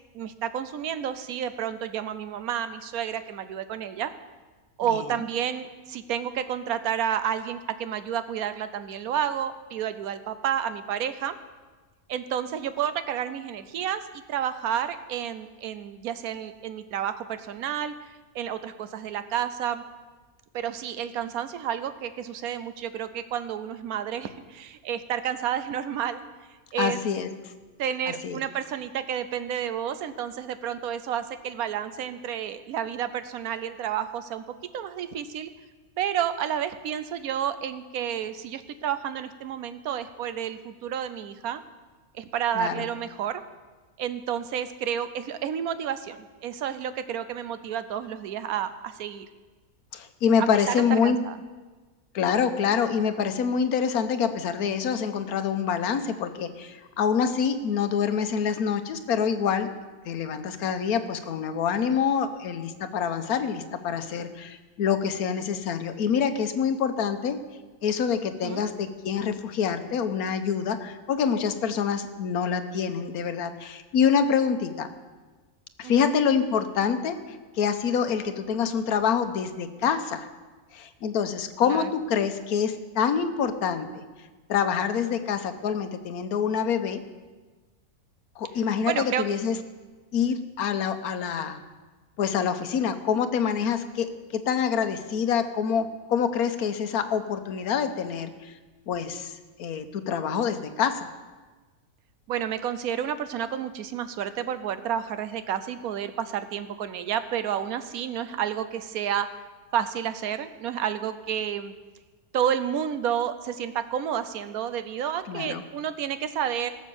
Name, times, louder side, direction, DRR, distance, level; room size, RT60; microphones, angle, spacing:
voice 1, 0.1-4.1 4.8-11.3 12.1-19.8 20.5-26.2 26.7-27.0 27.8-34.4 34.7-35.5 36.0-41.6 42.1-43.4 44.0-49.3 50.7-51.4 68.4-68.6 75.8-76.1 81.6-81.9 88.9-89.2 102.3-109.3 109.7-111.7 112.3-116.7, right 9 dB, 80° right, 12 dB, 1.2 m, -30 dB
voice 2, 26.8-27.3 28.1-28.4 42.5-42.9 49.9-51.2 52.1-59.7 60.0-67.4 67.8-74.9 75.8-77.2 77.6-80.3 80.7-84.0 84.5-87.0 88.4-89.6 90.1-91.6 92.2-98.5 98.9-99.3 99.6-101.1 115.3-115.6, left 7 dB, 80° left, 9 dB, 1.3 m, -26 dB
17.0 x 6.4 x 7.0 m, 1.3 s
omnidirectional pair, 1.5 m